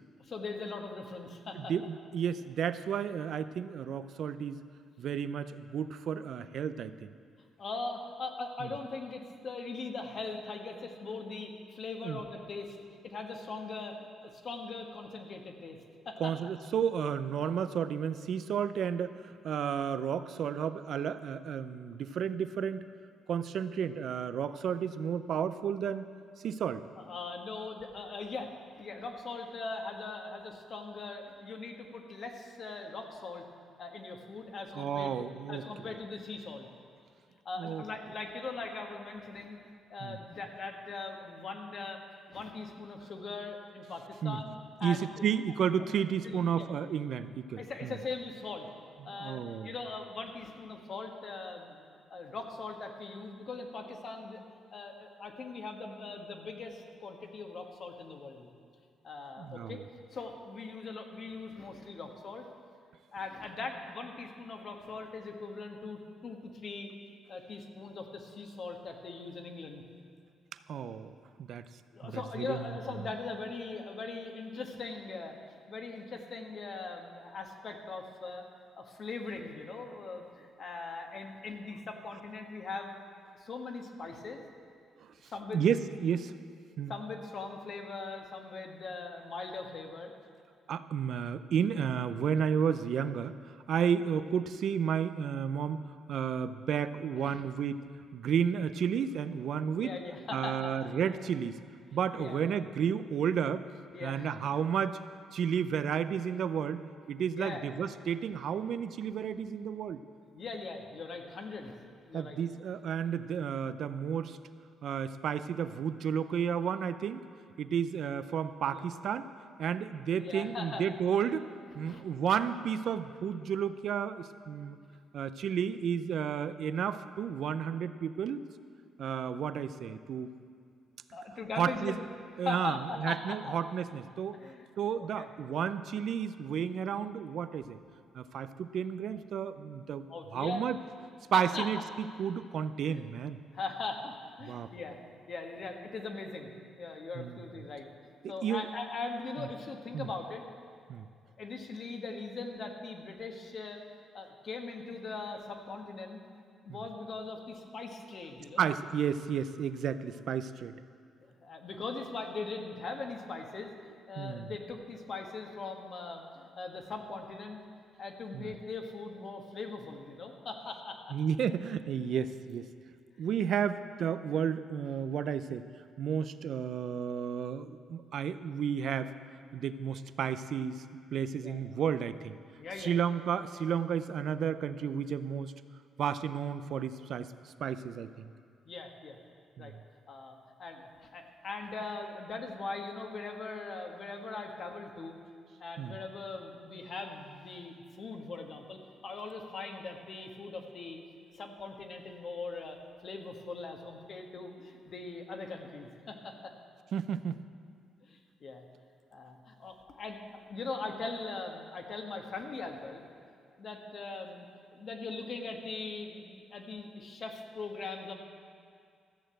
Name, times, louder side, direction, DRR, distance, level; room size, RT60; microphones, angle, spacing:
voice 1, 0.2-1.7 7.6-12.8 13.0-15.8 16.0-16.3 17.4-17.5 27.0-33.4 33.8-35.1 35.5-36.7 37.4-39.6 39.9-42.0 42.3-45.0 46.2-46.7 47.6-48.7 49.0-54.4 54.7-58.5 59.0-59.8 60.1-62.5 63.1-66.9 67.3-69.8 71.9-75.4 75.7-78.4 78.8-82.9 83.3-84.4 85.2-85.6 86.9-90.1 97.2-97.4 99.8-100.7 102.1-102.4 103.9-104.4 107.3-107.6 110.3-111.8 112.0-112.4 118.7-118.9 120.2-120.8 121.8-122.0 131.1-132.0 132.4-133.2 133.5-133.6 134.3-134.7 134.9-135.3 140.1-140.6 141.3-141.7 142.9-143.1 143.5-145.0 145.3-146.5 146.8-147.9 148.3-150.4 151.4-153.8 154.1-156.2 156.6-158.6 161.2-167.6 168.0-171.1 181.4-181.6 182.6-182.9 188.6-189.2 189.6-189.7 190.1-195.1 195.6-201.0 201.3-206.5 208.0-208.6 209.1-213.0 213.6-214.5 214.7-218.1, left 3 dB, 50° left, 3 dB, 1.5 m, -41 dB
voice 2, 1.5-4.6 5.0-7.1 8.6-8.7 12.0-12.2 16.2-22.9 23.3-26.1 26.4-26.8 34.7-35.6 37.6-37.8 40.0-40.2 44.2-44.4 44.8-48.0 49.2-49.7 59.4-59.8 70.7-71.2 71.5-71.6 72.0-72.8 85.0-85.1 85.5-86.3 86.8-86.9 90.7-93.4 93.7-95.8 96.1-97.8 98.1-99.9 100.3-101.6 101.9-103.7 104.0-105.0 105.3-110.0 112.1-114.4 114.8-117.2 117.6-119.3 119.6-124.8 125.1-128.4 129.0-130.3 131.6-132.0 132.4-134.4 134.8-137.8 138.1-140.1 140.3-140.8 141.3-143.4 144.4-144.7 147.1-147.4 148.2-148.6 149.9-150.1 150.9-151.0 156.7-156.8 158.6-160.7 164.2-164.5 168.3-168.5 171.1-172.7 173.2-175.6 176.0-179.1 179.5-180.9 181.1-182.4 182.8-185.5 186.0-187.3 187.6-188.3 189.6-189.8 195.8-196.0 206.9-207.4, right 8 dB, 65° right, 13 dB, 0.5 m, -32 dB
13.5 x 6.7 x 7.7 m, 2.3 s
cardioid pair, 90°, 0 cm